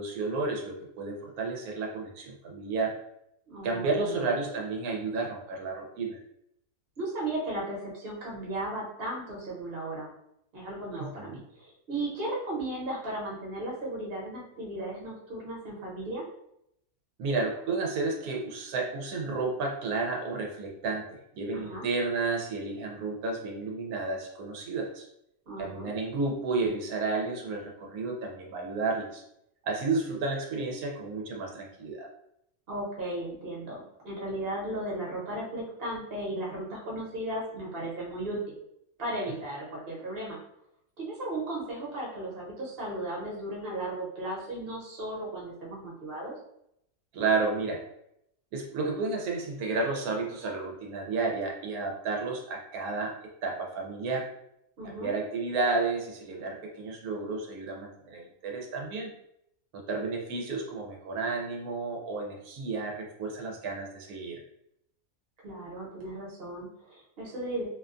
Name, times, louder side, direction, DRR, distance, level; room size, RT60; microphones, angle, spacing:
voice 1, 0.0-3.0 3.6-6.2 11.0-11.4 17.2-25.1 25.6-29.2 29.6-32.1 47.1-47.8 48.5-54.3 54.8-59.1 59.7-64.4, right 3 dB, 90° right, 1 dB, 1.1 m, -32 dB
voice 2, 3.5-4.3 7.0-10.1 10.5-16.2 21.5-21.8 25.5-25.9 32.7-38.6 39.0-40.4 41.0-46.3 54.8-55.1 65.4-67.6, right 1 dB, 45° right, -4 dB, 1.0 m, -35 dB
2.6 x 2.2 x 2.4 m, 0.77 s
omnidirectional pair, 1.5 m